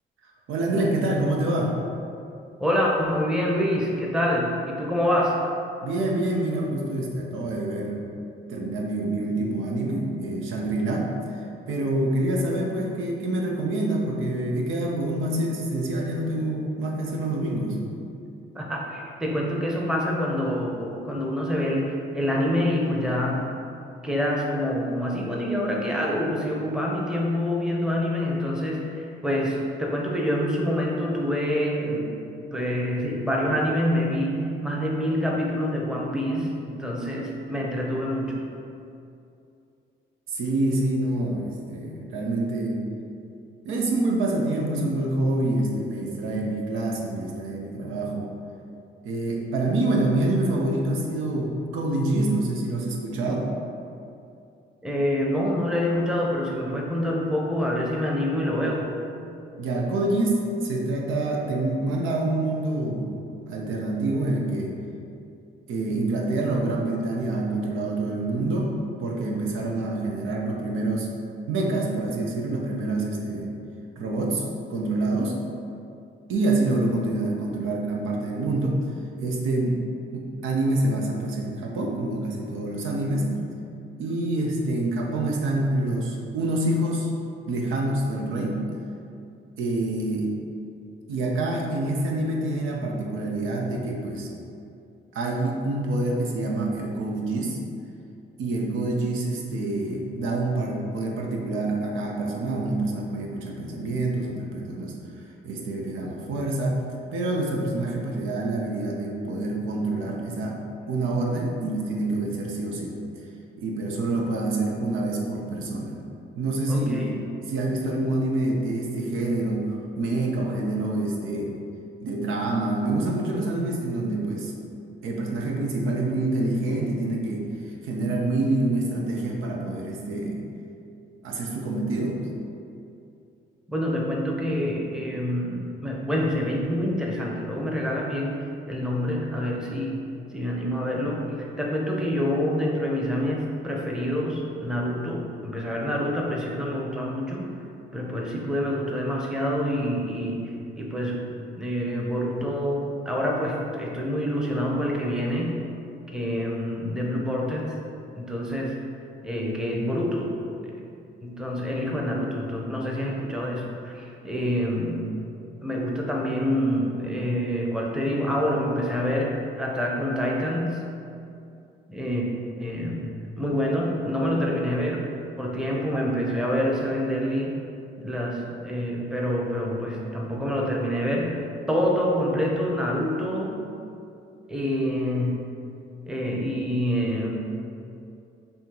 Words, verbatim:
Hola Andrés, ¿qué tal? ¿Cómo te va? Hola, muy bien Luis, ¿qué tal? ¿Y tú cómo vas? Bien, bien, mira, justo este, acabo de ver, terminar mi, mi último anime, eh, Shangri-La, pero quería saber pues qué, qué me recomiendas porque he quedado con un vacío existencial, ya no tengo más que hacer los domingos. Te cuento que eso pasa cuando, cuando uno se ve el, el anime y pues ya quedas como, como así, bueno, ¿y ahora qué hago? Si ocupaba mi tiempo viendo animes, entonces, pues te cuento que yo en su momento tuve, mm, pues sí, varios animes, me vi más de mil capítulos de One Piece, entonces me entretuve mucho. Sí, sí, no, este, realmente es un buen pasatiempo, es un buen hobby, este, me distrae de mis clases, me distrae de mi trabajo. Eh, para mí, bueno, mi anime favorito ha sido Code Geass, no sé si lo has escuchado. Eh, no, no lo he escuchado, pero si me puedes contar un poco, a ver si me animo y lo veo. Ya, Code Geass se trata, te manda a un mundo alternativo en el que eh, Inglaterra o Gran Bretaña han controlado todo el mundo porque empezaron a generar los primeros mechas, por así decirlo, los primeros este, robots controlados y así logró controlar, controlar gran parte del mundo. Este anime se basa pues en Japón, como casi todos los animes, y este, en Japón están los, unos hijos lejanos del rey. eh, y acá en este anime tiene la particularidad de que pues hay un poder que se llama el Code Geass y el Code Geass este, da un par- poder particular a cada persona. Una persona puede escuchar pensamientos, otras personas este, le damos fuerza, pero a nuestro personaje pues le da la habilidad de poder controlar, les da una orden y les tienen que obedecer sí o sí, y, pero solo lo pueden hacer una vez por persona. No sé Ok. si, si has visto algún anime de este género, mecha o género este, de trama. Me gustan mucho los animes en donde pues el personaje principal es muy inteligente y tiene que generar mil y una estrategias para poder este, hacer su cometido, pues. Bueno, te cuento que, em, me- bueno, se ve muy interesante. Luego me regalas bien el nombre, a ver si, si me animo a verlo. Te cuento que yo, dentro de mis animes preferidos, Naruto, empecé a ver Naruto, al principio no me gustaba mucho, pero pues sí pude, me gustó demasiado y, y, y pues eh, Boruto, ahora pues estoy muy ilusionado por el que viene, que em, de Blue Vortex, entonces, eh, que es Boruto. Entonces, el hijo de Naruto, entonces no sé si has escuchado de eso. Eh, Me gusta también, eh, ¿cuál te digo? Ah, bueno, me empecé a ver Attack on Titans, eh, eh, muy bueno, no me lo terminé de ver por tiempo, me empecé a ver Seven Deadly, las, eh, pero, pero pues tampoco me lo terminé de ver. Todo, todo completo, Naruto, eh, eh, y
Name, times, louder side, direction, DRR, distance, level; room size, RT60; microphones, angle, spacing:
voice 1, 0.5-1.7 5.8-8.0 8.5-17.8 40.3-42.8 43.6-48.3 49.0-53.5 59.6-64.8 65.7-71.1 71.5-73.5 74.0-74.4 74.7-75.4 76.3-78.8 79.2-79.8 80.1-83.3 84.0-87.1 87.5-88.6 89.6-90.3 91.1-94.3 95.1-97.6 98.4-104.9 105.4-106.8 107.1-110.6 110.9-113.2 113.6-116.0 116.4-117.1 117.5-121.5 122.0-124.5 125.0-130.4 131.2-132.3, right 2 dB, 85° right, -1 dB, 0.7 m, -26 dB
voice 2, 2.6-5.4 18.5-23.6 24.0-32.2 32.5-38.5 54.8-58.9 116.7-117.1 133.7-140.0 140.3-147.5 147.9-155.5 156.1-157.8 158.2-158.8 159.2-160.4 161.2-165.0 165.6-170.8 171.9-172.3 172.6-173.1 173.4-175.1 175.4-177.6 178.0-183.6 184.5-185.5 186.0-187.3, equal, 5° right, -2 dB, 0.7 m, -26 dB
5.5 x 2.7 x 2.9 m, 2.6 s
cardioid pair, 90°, 20 cm